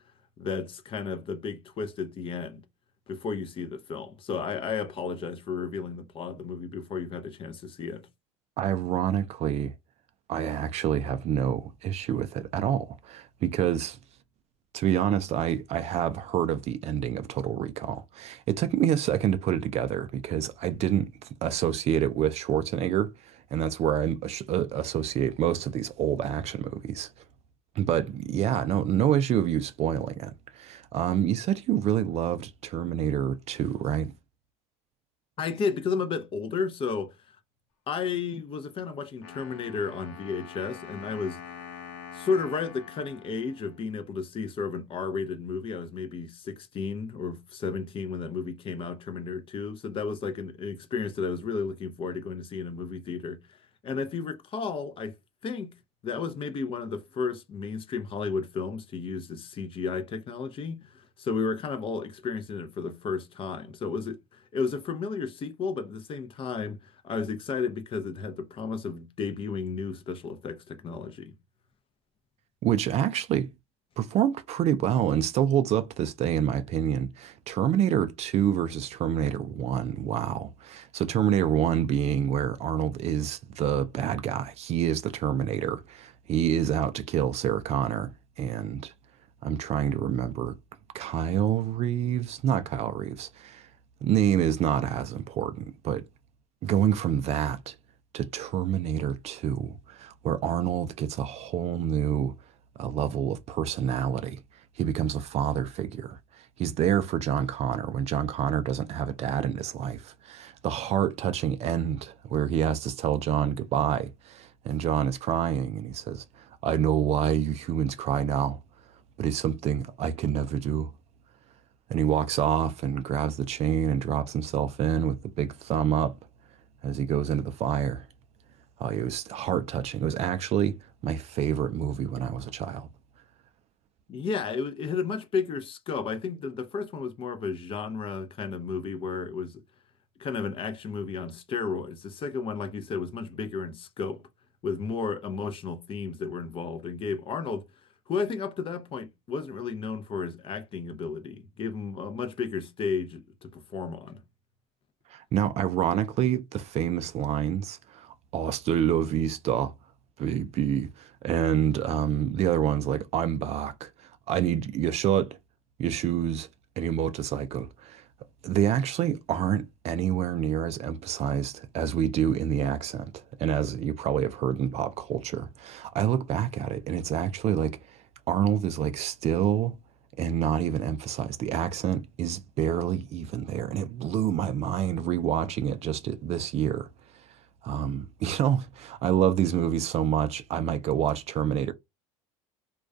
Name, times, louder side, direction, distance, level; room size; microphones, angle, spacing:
voice 1, 0.4-2.6 3.1-8.1 35.4-37.1 37.9-41.4 42.1-53.4 53.8-55.1 55.4-55.8 56.0-64.2 64.5-71.4 134.1-139.6 140.2-144.2 144.6-147.7 148.1-154.2, left 5 dB, 35° left, 0.5 m, -33 dB
voice 2, 8.6-9.7 10.3-14.0 14.7-27.1 27.8-34.1 72.6-73.5 74.0-88.9 89.4-90.5 90.9-93.7 94.0-96.0 96.6-97.8 98.1-102.3 102.8-104.4 104.8-118.6 119.2-120.9 121.9-126.1 126.8-128.1 128.8-130.8 131.0-132.9 155.1-159.7 160.2-165.4 165.8-166.5 166.8-168.0 168.4-178.0 178.3-179.7 180.2-186.9 187.6-191.7, right 10 dB, 40° right, 0.3 m, -27 dB
Wind instrument woodwind instrument, 39.2-44.2, left 7 dB, 75° left, 0.9 m, -45 dB
2.3 x 2.2 x 2.5 m
supercardioid pair, 90°, 16 cm